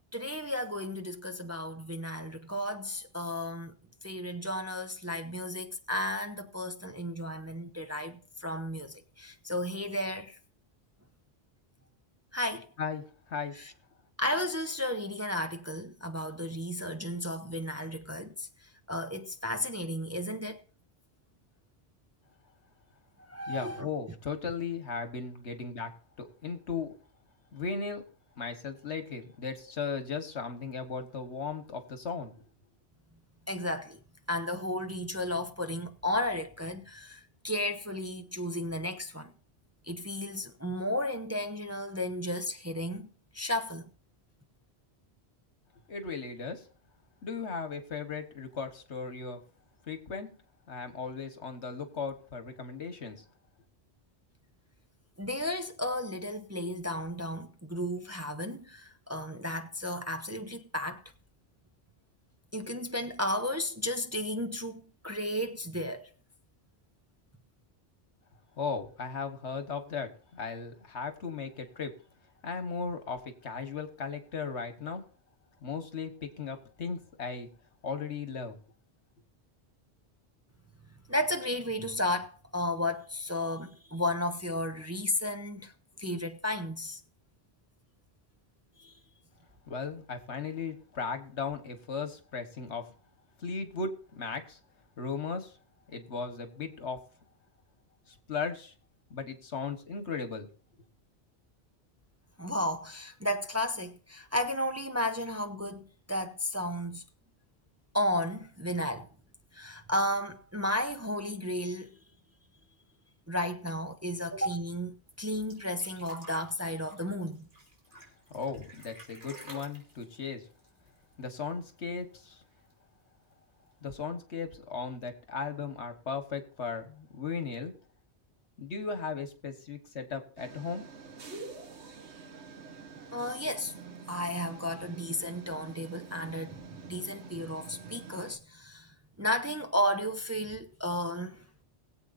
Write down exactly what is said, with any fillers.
Today we are going to discuss about vinyl records, um, favorite genres, live musics, and the personal enjoyment derived from music. So hey there, hi. Hi, hi. I was just uh, reading an article about the resurgence of vinyl records. Uh, it's fascinating, isn't it? Yeah, oh, totally have been getting back to into vinyl myself lately. There's uh, just something about the warmth of the sound. Exactly. And the whole ritual of putting on a record, carefully choosing the next one. It feels more intentional than just hitting shuffle. It really does. Do you have a favorite record store you frequent? I am always on the lookout for recommendations. There's a little place downtown, Groove Haven, um, that's uh, absolutely packed. You can spend hours just digging through crates there. Oh, I have heard of that. I'll have to make a trip. I am more of a casual collector right now, mostly picking up things I already love. That's a great way to start. Uh, what's um one of your recent favorite finds? Well, I finally tracked down a first pressing of Fleetwood Mac's Rumors. It was a bit of splurge, but it sounds incredible. Wow, that's classic. I can only imagine how good that sounds on vinyl. Um, my holy grail right now is a cleaning, clean pressing of Dark Side of the Moon. Oh, that's a good one to chase. The soundscapes, the soundscapes on that album are perfect for vinyl. Do you have a specific setup at home? Uh, yes, I have got a decent turntable and a decent pair of speakers. Nothing audiophile, um,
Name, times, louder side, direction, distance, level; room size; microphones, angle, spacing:
voice 1, 0.1-3.7 4.0-10.4 12.3-12.7 13.5-13.7 14.2-18.5 18.9-20.6 23.3-23.9 33.5-34.0 34.3-39.3 39.9-43.1 43.3-43.9 55.2-61.0 62.5-66.1 81.1-85.7 86.0-87.0 88.8-88.9 102.4-107.0 107.9-109.1 109.5-112.0 113.3-117.5 133.1-133.7 134.1-136.6 136.8-138.9 139.2-141.4, left 1 dB, 15° right, 0.7 m, -33 dB
voice 2, 23.5-25.9 26.2-26.9 27.5-28.0 28.4-32.3 45.9-46.6 47.2-49.4 49.9-50.3 50.7-53.2 68.6-71.9 72.4-75.0 75.6-77.5 77.8-78.6 89.7-92.8 93.4-94.6 95.0-95.5 95.9-97.0 98.3-98.7 99.1-100.5 118.3-120.4 121.2-122.4 123.8-127.7 128.6-130.8, left 5 dB, 80° left, 1.7 m, -36 dB
sound 1, 115.1-121.5 121.8-121.9 122.2-122.9 123.7-123.8, right 1 dB, 50° right, 3.6 m, -51 dB
sound 2, 130.4-138.4, right 5 dB, 80° right, 1.6 m, -46 dB
21.0 x 8.1 x 2.6 m
omnidirectional pair, 1.1 m